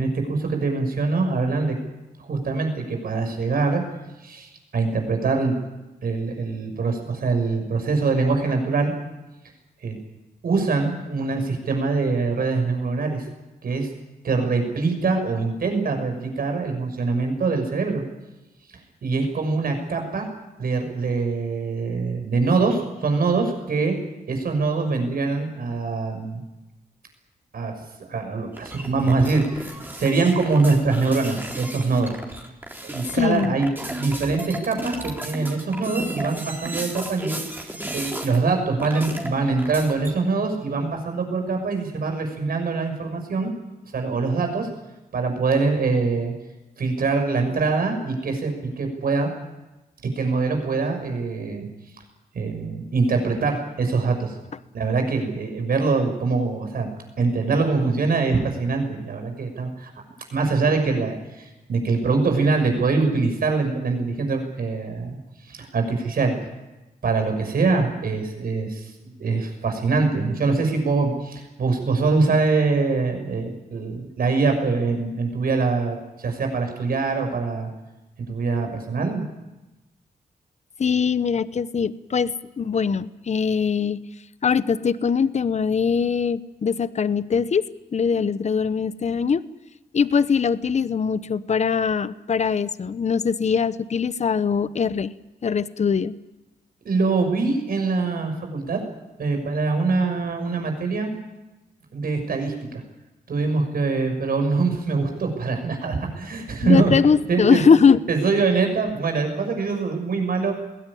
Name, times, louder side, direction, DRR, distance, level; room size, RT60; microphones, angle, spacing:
voice 1, 0.0-1.8 2.2-3.8 4.2-5.6 6.0-8.9 9.8-10.0 10.4-13.2 13.6-13.9 14.2-18.0 19.0-20.3 20.6-23.9 24.3-26.4 27.5-27.7 28.0-32.2 32.8-33.7 34.0-43.5 43.9-44.7 45.1-46.3 46.8-49.3 50.0-51.7 52.3-54.3 54.7-56.9 57.2-59.9 60.3-65.2 65.4-66.4 67.0-77.7 78.3-79.2 96.8-98.8 99.2-101.1 101.9-102.8 103.3-106.9 107.3-107.6 108.1-110.5, right 4 dB, 65° right, 5 dB, 6.4 m, -23 dB
sound 1, 28.5-38.5 38.8-40.2, right 1 dB, 10° right, 4.0 m, -34 dB
voice 2, 33.1-33.6 80.8-84.0 84.4-87.7 87.9-89.4 89.9-95.1 95.4-96.2 106.6-108.0, left 6 dB, 45° left, 16 dB, 0.9 m, -21 dB
21.5 x 17.5 x 10.0 m, 1.1 s
cardioid pair, 85°, 16 cm